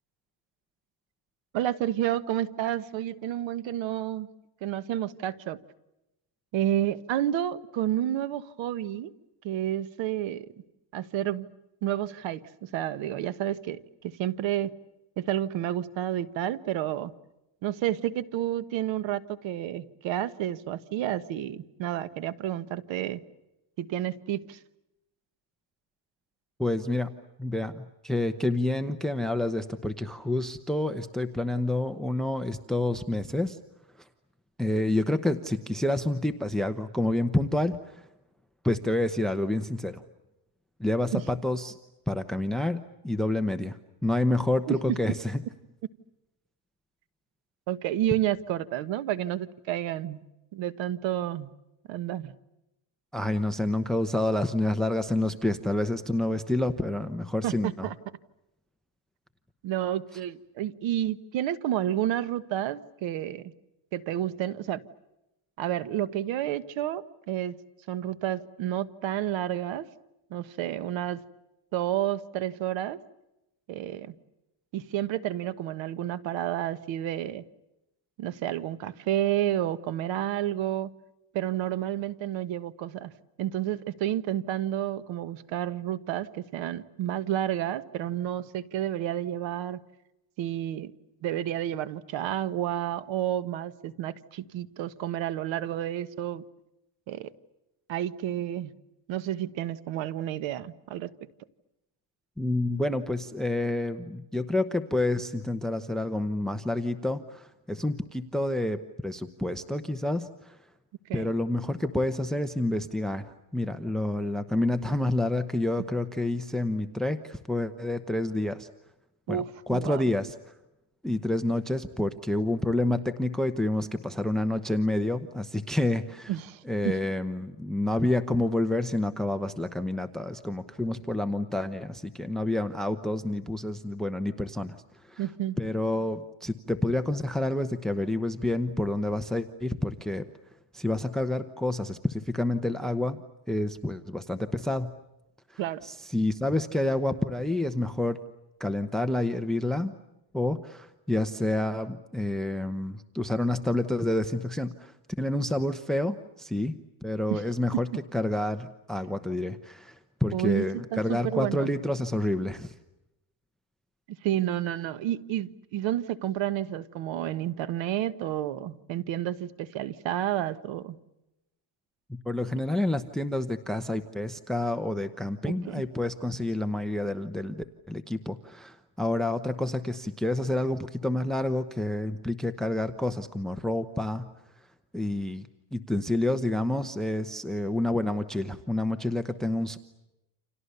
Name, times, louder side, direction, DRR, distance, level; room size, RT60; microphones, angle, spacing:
voice 1, 1.5-4.3 4.6-5.6 6.5-9.1 9.4-10.5 10.9-11.5 11.8-14.7 15.2-17.1 17.6-23.2 23.8-24.6 41.1-41.2 44.7-44.8 47.7-50.2 50.5-51.5 51.9-52.3 57.4-57.9 59.6-63.5 63.9-64.8 65.6-67.6 67.9-69.9 70.3-71.2 71.7-73.0 73.7-74.1 74.7-77.4 78.2-80.9 81.3-83.1 83.4-89.8 90.4-90.9 91.2-96.4 97.1-97.3 97.9-98.7 99.1-101.1 111.1-111.3 119.3-120.0 126.3-126.9 135.2-135.6 145.6-145.8 157.3-157.4 160.3-161.7 164.2-171.0 175.4-175.8, right 12 dB, 75° right, 13 dB, 1.5 m, -30 dB
voice 2, 26.6-33.6 34.6-38.1 38.6-40.0 40.8-41.8 42.1-45.4 53.1-57.9 102.4-110.6 111.1-113.2 113.5-118.7 119.3-120.3 121.0-126.3 126.6-134.8 135.1-135.2 135.6-140.3 140.7-143.2 143.5-144.9 145.5-148.2 148.6-150.0 150.3-157.9 158.1-162.7 172.1-184.3 184.9-189.8, left 1 dB, ahead, 10 dB, 1.0 m, -28 dB
29.5 x 27.5 x 6.9 m, 0.91 s
cardioid pair, 150°, 46 cm